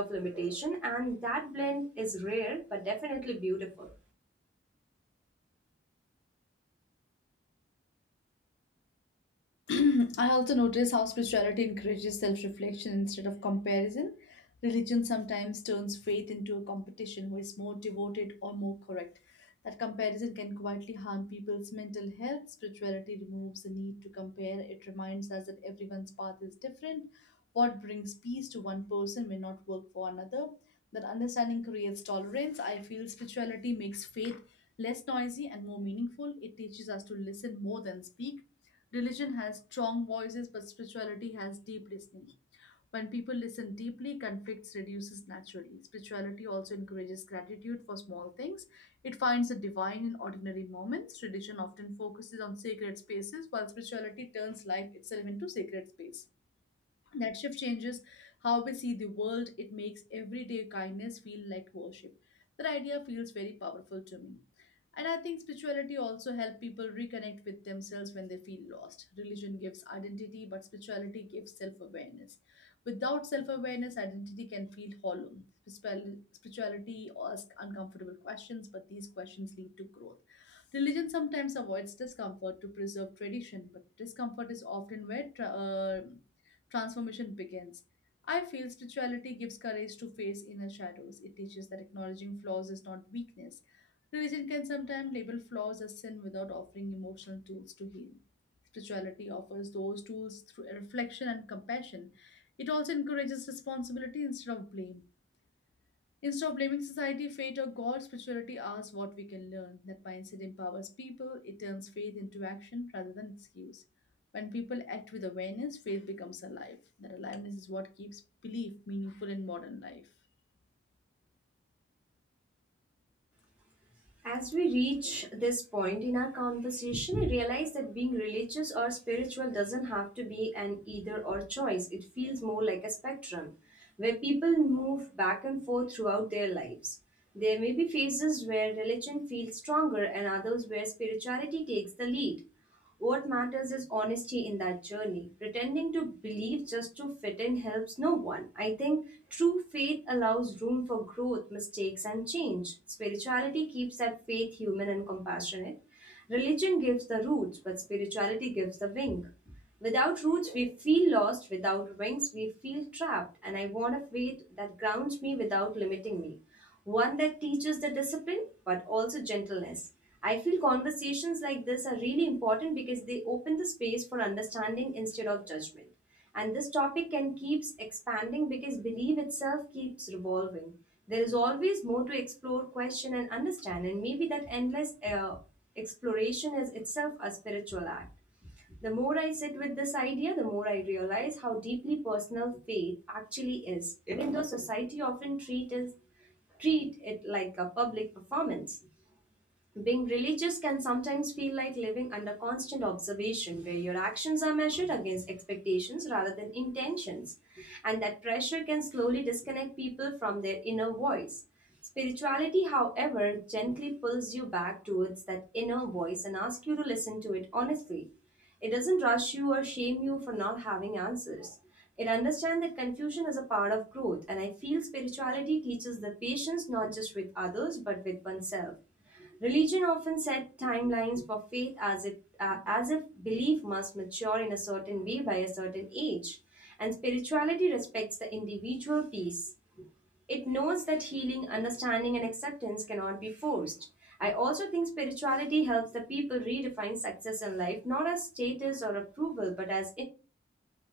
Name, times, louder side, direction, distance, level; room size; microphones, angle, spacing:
voice 1, 0.0-3.9 124.2-133.5 133.8-136.9 137.3-142.4 143.0-149.0 149.3-152.7 153.0-155.7 156.0-159.2 159.8-166.3 166.9-169.8 170.2-175.7 176.3-180.7 181.1-185.4 185.8-188.0 188.8-195.9 196.6-198.1 198.3-198.6 199.7-207.2 207.5-211.3 212.0-218.0 218.6-221.5 222.0-228.7 229.1-232.1 232.4-239.5 239.8-239.9 240.3-243.7 244.0-250.0, right 2 dB, 10° right, 0.9 m, -32 dB
voice 2, 9.7-27.2 27.5-30.6 30.9-34.4 34.8-38.4 38.9-42.3 42.6-56.2 57.1-62.1 62.6-64.4 64.9-72.3 72.6-76.2 76.4-86.2 86.7-87.7 88.3-93.5 94.1-98.2 98.7-105.0 106.2-113.8 114.3-120.0, left 3 dB, 70° left, 0.4 m, -36 dB
2.2 x 2.2 x 3.0 m
head